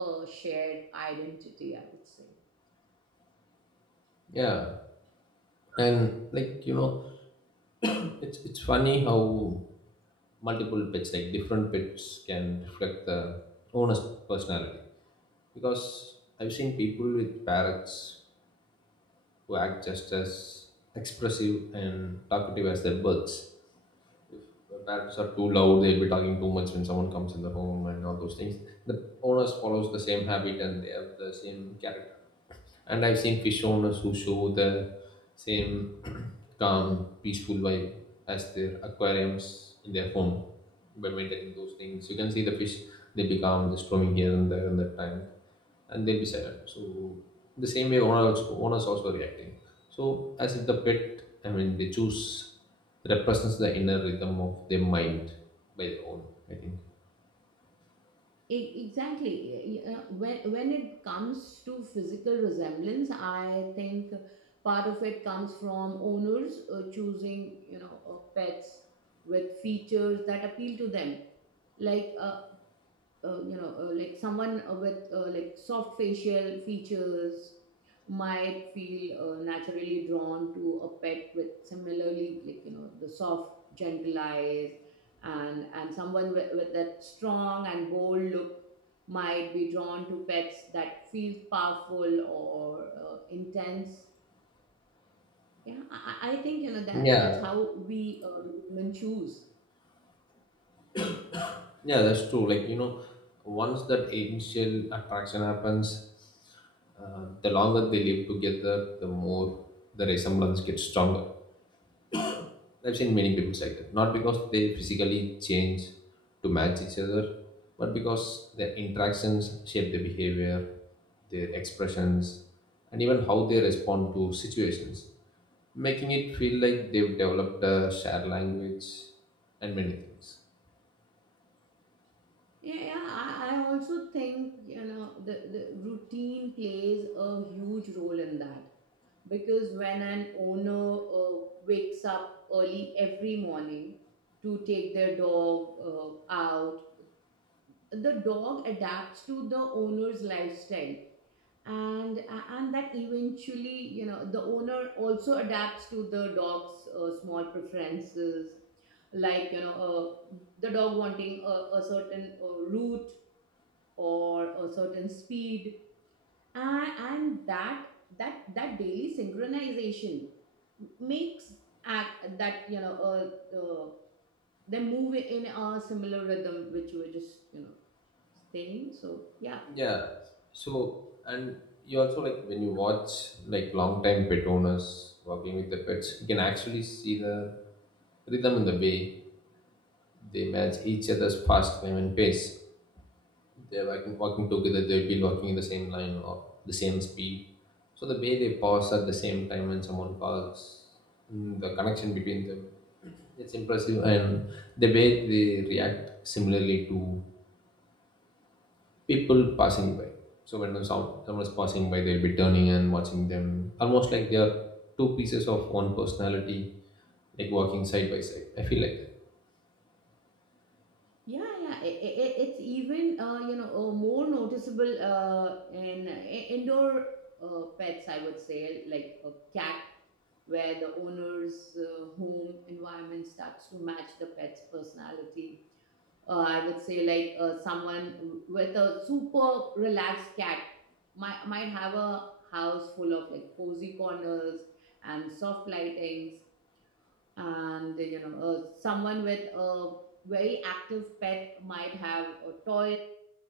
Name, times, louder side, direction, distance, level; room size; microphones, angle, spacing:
voice 1, 0.0-2.3 58.5-64.4 64.6-68.8 69.2-71.2 71.8-72.5 73.2-77.5 78.1-84.8 85.2-88.6 89.1-94.0 95.7-99.4 132.6-138.7 139.2-143.9 144.4-146.8 147.9-151.0 151.6-158.5 159.1-163.1 164.0-165.8 166.5-167.9 168.2-170.3 170.8-171.6 171.8-174.0 174.7-177.7 178.5-179.7 221.3-229.9 230.5-235.6 236.3-240.8 241.2-244.6 245.0-246.3 247.4-253.0, right 4 dB, 70° right, 0.6 m, -32 dB
voice 2, 4.3-4.7 5.8-6.9 7.8-9.6 10.4-13.3 13.7-14.0 14.3-14.7 15.6-16.1 16.4-18.1 19.5-20.6 21.2-23.4 24.3-24.4 24.7-28.5 28.9-32.0 32.9-34.8 35.5-36.3 36.6-38.0 38.3-40.4 40.9-45.2 45.9-47.2 47.6-49.5 50.0-51.1 51.4-52.4 53.0-55.2 55.8-56.2 56.5-56.7 96.9-97.4 100.9-103.1 103.4-106.0 107.0-109.5 109.9-111.2 112.1-112.5 112.8-115.9 116.4-117.3 117.8-120.6 121.3-122.4 122.9-125.0 125.7-129.0 129.6-130.0 130.2-130.3 179.7-180.1 180.5-180.9 181.2-181.5 181.9-187.5 188.3-189.1 190.2-192.5 193.6-196.4 196.6-197.4 198.0-200.8 201.3-202.7 203.0-205.9 206.2-207.2 209.1-210.1 210.5-214.6 215.0-216.6 217.3-218.9, left 1 dB, 20° left, 1.4 m, -28 dB
12.0 x 7.5 x 3.3 m
head